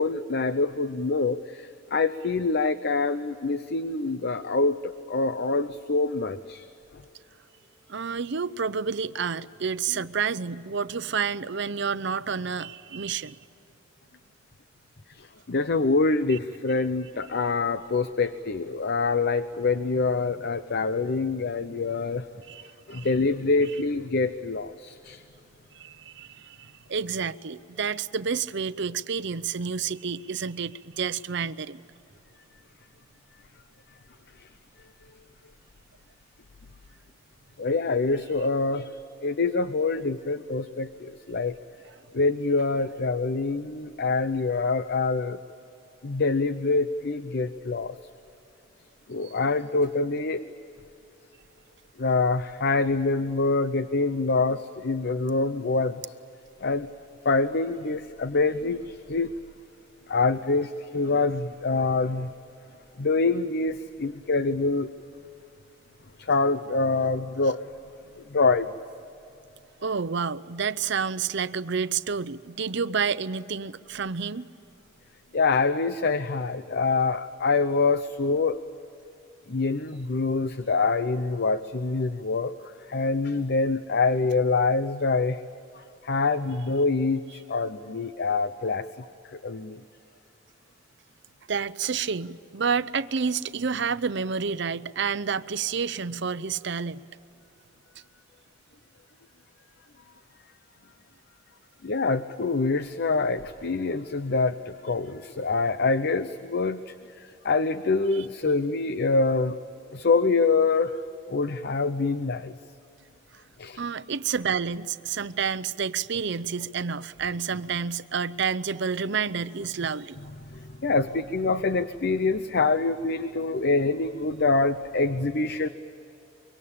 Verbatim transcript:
neighborhood more, I feel like I am missing uh, out uh, on so much. Uh, you probably are. It's surprising what you find when you're not on a mission. There's a whole different uh, perspective. Uh, like when you are uh, traveling and you are deliberately get lost. Exactly. That's the best way to experience a new city, isn't it? Just wandering. So yeah, it's uh, it is a whole different perspectives. Like when you are traveling and you are uh, deliberately get lost. So I totally uh, I remember getting lost in Rome once and finding this amazing street artist. He was uh, doing this incredible chalk uh, draw- drawings. Oh wow, that sounds like a great story. Did you buy anything from him? Yeah, I wish I had. Uh, I was so engrossed uh, in watching his work, and then I realized I had no itch on me. Uh, classic me. That's a shame, but at least you have the memory right and the appreciation for his talent. Yeah, true. It's uh, experience that counts. I, I guess, but a little survey, uh, surveyor would have been nice. Uh, it's a balance. Sometimes the experience is enough, and sometimes a tangible reminder is lovely. Yeah, speaking of an experience, have you been to any good art exhibition?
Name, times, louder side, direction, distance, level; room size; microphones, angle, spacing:
voice 1, 0.0-6.7 15.1-22.2 22.9-25.2 34.4-34.5 37.6-38.9 39.2-41.6 42.1-45.4 46.0-48.0 49.1-50.4 52.0-56.0 56.6-56.9 57.2-59.3 60.1-62.3 63.0-64.9 66.2-67.6 68.3-68.7 75.3-78.6 79.5-82.5 82.9-85.4 86.0-89.1 89.3-89.8 101.8-109.6 109.9-111.0 111.3-112.5 113.6-113.8 120.5-125.7, left 3 dB, 55° left, 0.7 m, -25 dB
voice 2, 7.9-13.4 16.3-16.4 22.5-22.6 22.9-23.1 25.7-31.8 49.2-49.3 69.8-74.5 91.5-97.0 108.1-108.3 113.8-120.2, right 6 dB, 65° right, 0.7 m, -29 dB
25.0 x 24.0 x 8.7 m
head